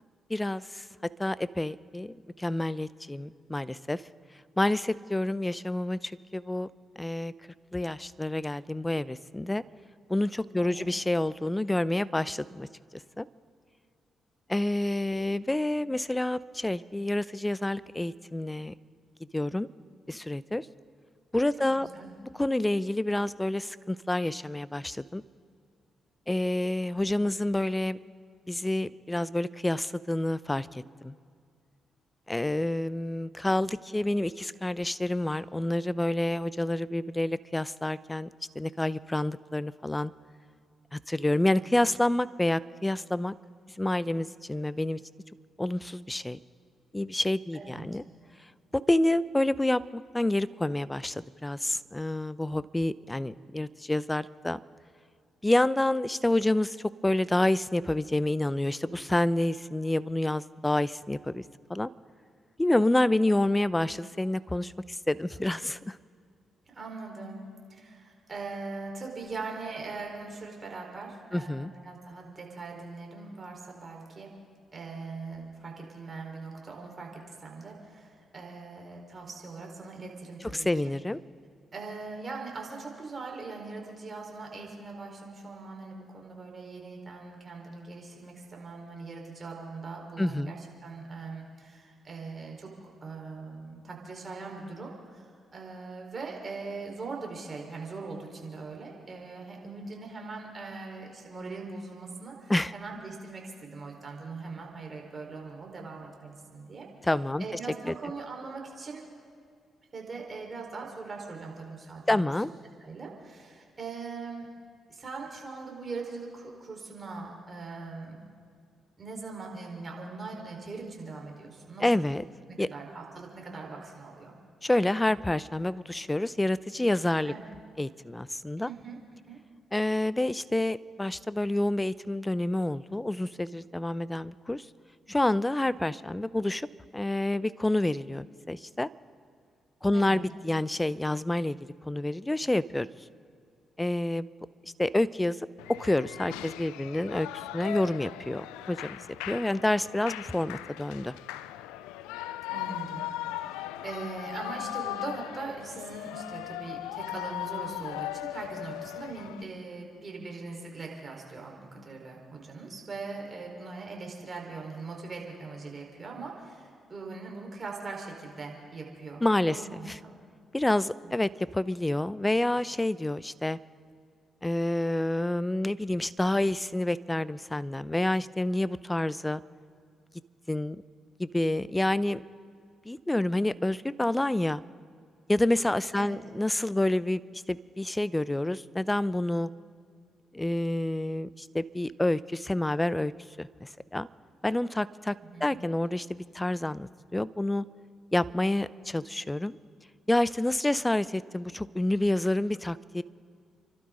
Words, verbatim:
Biraz, hatta epey bir mükemmeliyetçiyim maalesef. Maalesef diyorum yaşamımın çünkü bu, eee, kırklı yaşlara geldiğim bu evresinde bunun çok yorucu bir şey olduğunu görmeye başladım açıkçası. Eee, ve mesela şey, bir yaratıcı yazarlık eğitimine gidiyorum bir süredir. Burada bu konuyla ilgili biraz böyle sıkıntılar yaşamaya başladım. Eee, hocamızın böyle bizi biraz böyle kıyasladığını fark ettim. Emm, kaldı ki benim ikiz kardeşlerim var. Onları böyle hocaları birbirleriyle kıyaslarken, işte, ne kadar yıprandıklarını falan hatırlıyorum. Yani kıyaslanmak veya kıyaslamak bizim ailemiz için ve benim için de çok olumsuz bir şey. İyi bir şey değil yani. Bu beni böyle bu yapmaktan geri koymaya başladı biraz. Iıı, bu hobi, yani yaratıcı yazarlıkta. Bir yandan, işte, hocamız çok böyle daha iyisini yapabileceğime inanıyor. İşte, "Bu sen değilsin, niye bunu yazdın, daha iyisini yapabilirsin." falan. Bilmiyorum, bunlar beni yormaya başladı. Seninle konuşmak istedim biraz. Anladım. Eee, tabii, yani, eee, konuşuruz beraber. Hı Eee, hı. biraz daha detaylı dinlerim. Varsa belki, eee, fark edilmeyen bir nokta, onu fark ettiysem de, eee, tavsiye olarak sana iletirim Çok tabii ki. sevinirim. Eee, yani, aslında çok güzel, yani, yaratıcı yazma eğitimine başlamış olman, hani, bu konuda böyle yeniden kendini geliştirmek istemen, hani, yaratıcı alanda Hı bu hı. gerçekten, emm, eee, çok, emm, takdire şayan bir durum. Eee, ve, eee, zor da bir şey. Hani, zor olduğu için de öyle. Eee, he ümidini hemen, eee, işte, moralinin bozulmasını hemen değiştirmek istedim o yüzden. Bunu hemen, "Hayır, hayır, böyle olmamalı, devam etmelisin." diye. Tamam, Eee, biraz teşekkür daha ederim. konuyu anlamak için ve de, eee, biraz daha sorular soracağım tabii müsaaden olursa Tamam. detaylı. Emm, sen şu anda bu yaratıcılık ku kursuna, emm, ne zaman, emm, ya, online, eee, çevrim içi mi devam ediyorsun? Nasıl bu? Evet. Ne Ye kadar haftalık ne kadar vaktini alıyor? Şöyle, her perşembe buluşuyoruz. Yaratıcı yazarlık Evet. eğitimi Hı aslında. hı. Hı hı. Eee, ve, işte, başta böyle yoğun bir eğitim dönemi oldu. Uzun süredir devam eden bir kurs. Şu anda her perşembe buluşup, eee, bir konu veriliyor bize, işte. Konular Evet. bitti, yani, şey, yazmayla ilgili konu veriliyor. Şey yapıyoruz, eee, bu işte, öykü yazıp okuyoruz. Herkes birbirinin öyküsüne yorum yapıyor, hocamız yapıyor. Yani, ders biraz bu formata döndü. Anladım. Eee, ama, işte, burada hatta sizin, işte, tabii tek alanınız orası olduğu için herkesin ortasında min eee, birbirinizle kıyaslıyor anladığım kadarıyla hocanız ve, eee, bunu, hani, eleştirel bir yönden, motive etmek amacıyla yapıyor ama, ııı, hani, bunu kıyaslar şekilde yapıyor bu Maalesef. konuda. Biraz evet, yapabiliyor veya şey diyor, işte, emm, ne bileyim, işte, "Daha iyisini beklerdim senden." veya, işte, "Niye bu tarza gittin?" gibi. Yani, bilmiyorum, hani, özgür bir alan ya. Ya da mesela sen Evet. nasıl böyle bir, işte, bir şey görüyoruz, neden bunu, eee, işte, bir öykü, semaver öyküsü mesela. Ben onu taklit Hı taklit hı. derken orada, işte, bir tarz anlatılıyor. Bunu yapmaya çalışıyorum. "Ya, işte, nasıl cesaret ettin? Bu çok ünlü bir yazarın bir taktiği."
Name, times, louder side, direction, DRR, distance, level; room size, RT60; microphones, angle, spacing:
voice 1, 0.3-0.9 1.2-4.0 4.6-6.7 7.0-7.3 7.7-9.6 10.1-12.7 13.2-13.3 14.5-18.7 19.3-19.7 20.1-20.7 21.3-21.9 22.4-25.2 26.3-28.0 28.5-31.1 32.3-38.3 38.6-40.1 40.9-43.3 43.8-45.0 45.6-46.4 46.9-48.0 48.7-54.6 55.4-61.4 61.7-61.9 62.6-66.0 71.3-71.7 80.5-81.2 90.2-90.5 102.5-102.7 107.0-107.4 107.9-108.0 112.1-112.5 121.8-122.2 122.6-122.7 124.6-127.3 127.8-128.7 129.7-134.6 135.1-136.7 136.9-138.9 139.8-142.9 143.8-144.3 144.8-145.5 145.8-149.0 149.2-151.1 169.2-170.0 170.5-173.6 174.4-179.4 180.5-180.8 181.2-182.2 182.9-184.6 185.3-187.2 187.5-189.5 190.3-193.1 193.4-194.1 194.4-195.2 195.4-197.6 198.1-199.6 200.1-203.0, left 1 dB, 15° left, 17 dB, 0.6 m, -28 dB
voice 2, 10.6-10.9 21.6-22.1 47.5-47.9 66.7-67.4 67.7-74.3 74.7-80.9 81.7-106.9 107.4-109.0 109.9-112.3 112.8-114.5 114.9-118.2 119.0-122.2 122.7-124.4 127.3-127.5 128.6-129.4 139.9-140.2 152.5-153.1 153.4-170.1 171.0-171.1 186.0-186.2 195.2-195.6, right 4 dB, 45° right, 0 dB, 4.2 m, -41 dB
Shout / Cheering, 145.6-159.4, left 14 dB, 80° left, 0.3 m, -38 dB
30.0 x 12.5 x 3.8 m, 2.2 s
hypercardioid pair, 40°, 0 cm